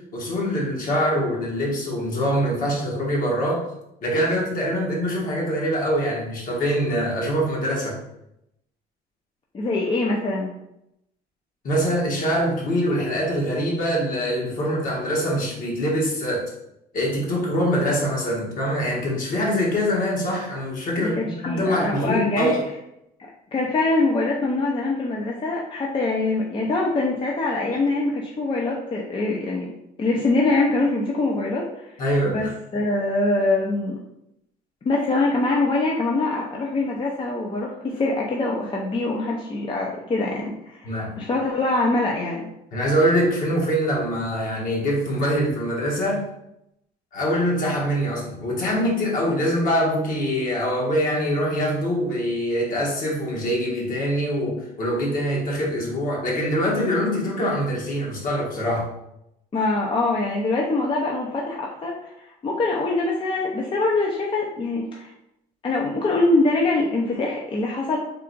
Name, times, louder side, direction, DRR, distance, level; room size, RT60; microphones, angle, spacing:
voice 1, 0.1-3.6 4.0-8.0 11.6-16.4 16.9-22.6 32.0-32.4 40.8-41.1 42.7-46.2 47.1-58.9, equal, 55° left, -3 dB, 1.6 m, -24 dB
voice 2, 9.5-10.5 21.0-22.6 23.5-29.7 30.0-31.9 32.2-34.0 34.8-42.5 59.5-65.1 65.6-68.0, left 2 dB, 30° left, -2 dB, 0.6 m, -24 dB
3.7 x 2.5 x 4.5 m, 0.83 s
cardioid pair, 110°, 17 cm